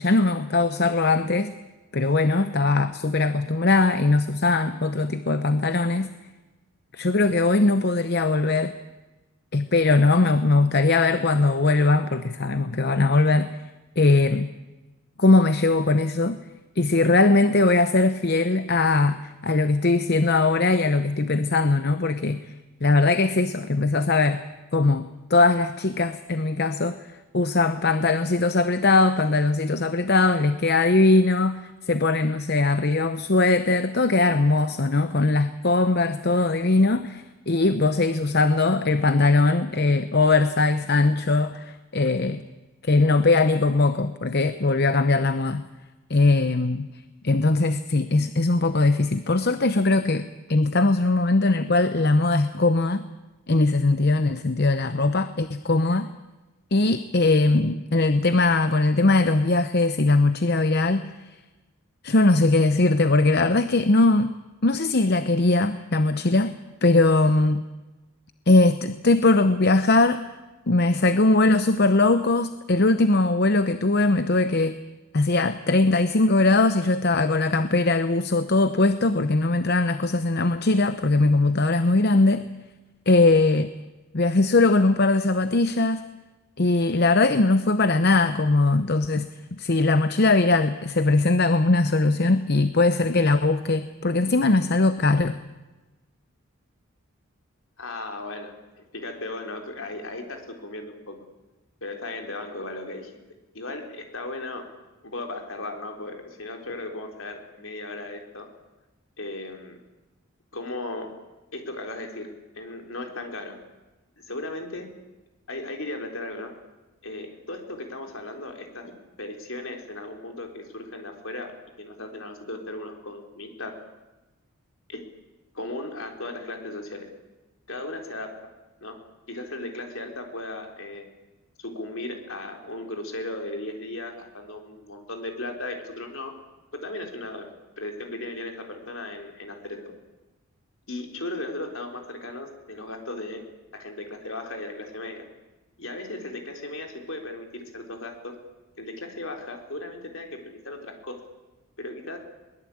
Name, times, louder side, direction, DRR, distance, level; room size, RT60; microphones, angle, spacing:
voice 1, 0.0-1.5 1.9-6.1 6.9-8.7 9.5-13.6 14.0-14.5 15.2-16.4 16.8-22.5 22.8-24.4 24.7-27.0 27.3-42.4 42.8-45.6 46.1-46.9 47.2-53.1 53.5-56.1 56.7-61.4 62.0-64.3 64.6-66.5 66.8-67.6 68.5-70.2 70.7-74.8 75.1-82.4 83.1-83.7 84.1-86.0 86.6-89.3 89.6-95.4, left 3 dB, 45° left, 11 dB, 0.8 m, -20 dB
voice 2, 97.8-98.5 98.9-101.3 101.8-104.7 105.0-108.5 109.2-109.8 110.5-111.1 111.5-113.6 114.2-114.9 115.5-116.5 117.0-118.9 119.2-121.5 121.8-123.7 124.9-125.0 125.5-127.1 127.7-128.3 128.8-129.0 129.3-131.1 131.6-136.3 136.7-137.5 137.8-139.9 140.9-143.4 143.7-145.2 145.8-148.4 148.8-151.2 151.8-152.2, left 2 dB, 65° left, 4 dB, 4.2 m, -36 dB
22.5 x 20.5 x 8.7 m, 1.1 s
head